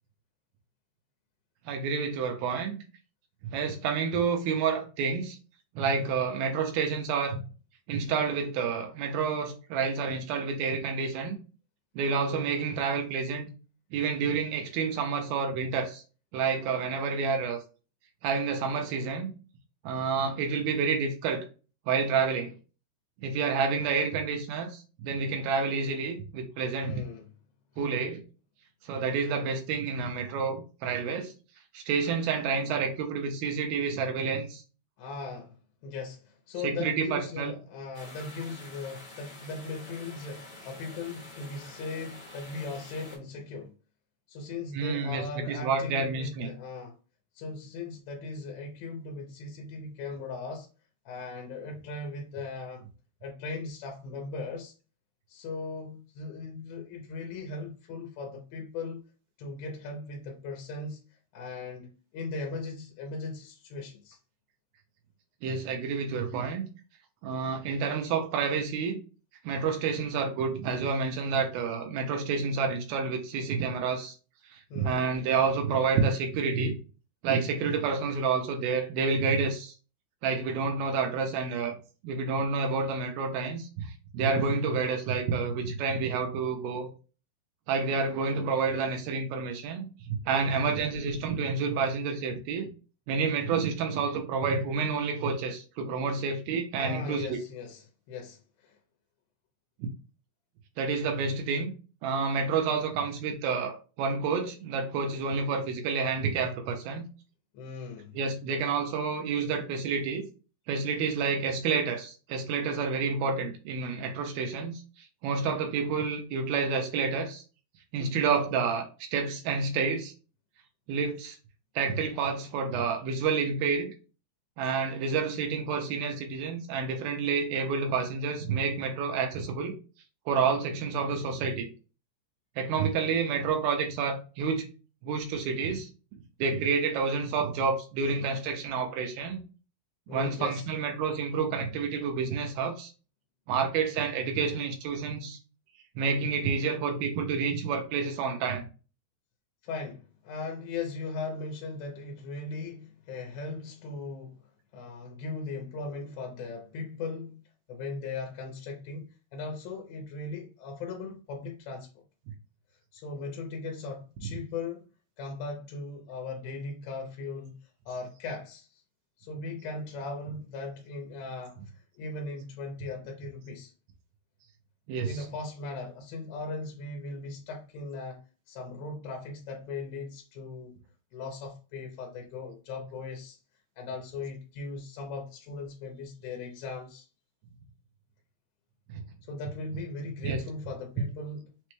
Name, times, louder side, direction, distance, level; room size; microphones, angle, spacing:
voice 1, 1.7-2.8 3.4-5.4 5.8-7.5 7.9-11.4 12.0-13.5 13.9-16.0 16.3-17.6 18.2-19.3 19.8-21.4 21.9-22.5 23.2-27.0 27.8-28.2 28.8-31.3 31.7-34.6 36.6-37.5 44.7-46.5 65.4-66.7 67.2-69.0 69.4-74.2 74.5-76.7 77.2-79.7 80.2-81.7 82.0-86.9 87.7-92.7 93.1-97.4 99.8-99.9 100.8-101.7 102.0-107.1 108.1-110.3 110.7-117.4 117.9-120.1 120.9-121.4 121.8-123.9 124.6-129.7 130.3-131.7 132.6-134.7 135.0-135.9 136.4-139.4 140.1-142.9 143.5-145.4 146.0-148.6 174.9-175.2 188.9-189.0 190.2-190.4, right 5 dB, 90° right, 2.7 m, -29 dB
voice 2, 26.8-27.3 27.7-28.0 35.0-43.8 44.3-47.0 47.3-50.7 51.1-52.9 53.2-54.7 55.3-59.0 59.4-64.2 74.7-75.1 90.3-90.6 96.8-98.8 107.5-108.2 118.0-118.3 140.1-140.7 149.6-157.4 157.7-162.0 162.9-164.9 165.2-168.8 169.2-173.7 175.0-180.8 181.1-183.4 183.8-187.1 189.2-191.5, left 3 dB, 85° left, 2.4 m, -38 dB
sound 1, 37.9-43.2, left 2 dB, 35° left, 0.7 m, -47 dB
6.2 x 2.1 x 3.1 m
omnidirectional pair, 4.2 m